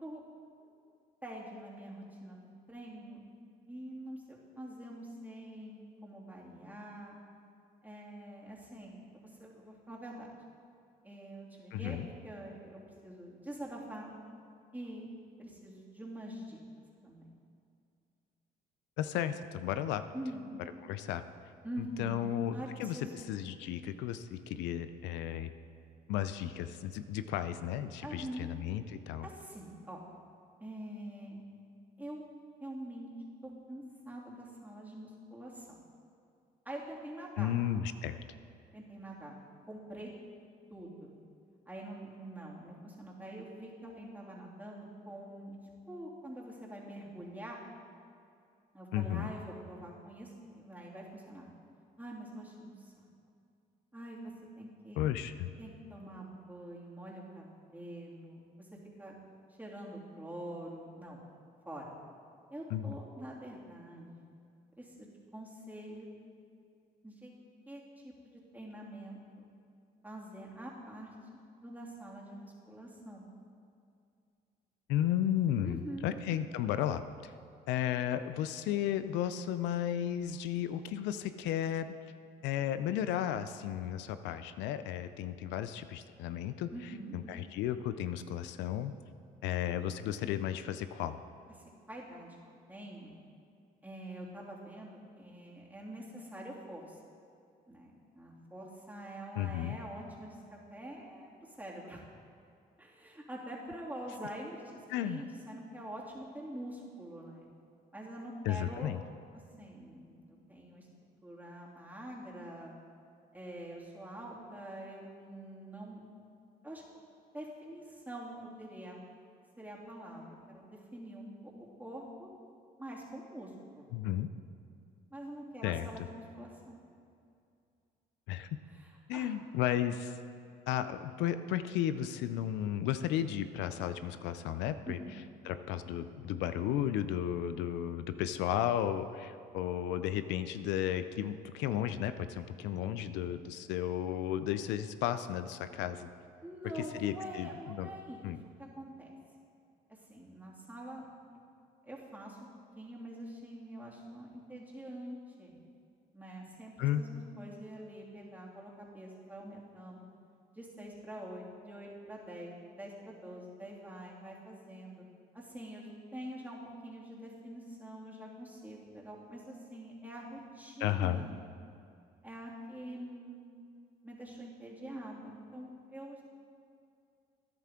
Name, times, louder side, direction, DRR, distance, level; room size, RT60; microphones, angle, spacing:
voice 1, 1.2-2.4 2.7-3.2 3.7-7.2 7.8-10.3 11.0-12.0 12.2-14.1 14.7-15.1 15.4-16.6 17.0-17.2 20.1-20.5 21.6-23.2 28.0-28.5 29.2-30.0 30.6-31.5 32.0-32.2 32.6-33.1 33.4-35.7 36.6-37.5 38.7-39.4 39.7-40.1 40.7-41.1 41.7-45.5 45.9-47.6 48.7-51.5 52.0-53.1 53.9-55.0 55.6-58.7 59.0-59.2 59.6-61.2 61.7-61.9 62.5-64.2 64.8-66.3 67.0-67.3 67.7-69.5 70.0-71.1 71.6-73.3 75.6-76.1 86.7-87.1 91.9-92.4 92.7-93.2 93.8-97.0 97.7-101.3 101.6-102.0 102.8-107.5 107.9-109.0 109.6-110.9 111.2-112.7 113.3-116.2 116.6-116.8 117.3-119.1 119.6-121.5 121.8-122.3 122.8-123.9 125.1-126.7 128.7-129.3 134.8-135.1 146.4-148.3 148.6-149.2 149.9-151.0 151.8-152.4 152.7-155.6 156.1-160.0 160.5-165.1 165.3-171.3 172.2-173.4 174.0-176.2, right 1 dB, 10° right, -4 dB, 2.9 m, -45 dB
voice 2, 11.7-12.1 19.0-20.0 20.8-21.2 21.8-23.0 23.3-25.5 26.1-29.3 37.4-38.2 48.9-49.3 55.0-55.5 62.7-63.0 74.9-77.3 77.7-81.9 82.4-86.7 87.1-88.9 89.4-91.2 99.4-99.8 104.9-105.2 108.4-109.0 123.9-124.3 125.6-125.9 128.3-128.5 129.1-130.2 130.7-135.0 135.4-146.1 146.8-147.9 148.2-148.4 156.8-157.0 170.8-171.3, left 11 dB, 85° left, 12 dB, 0.4 m, -34 dB
13.0 x 10.5 x 3.7 m, 2.4 s
supercardioid pair, 75°, 18 cm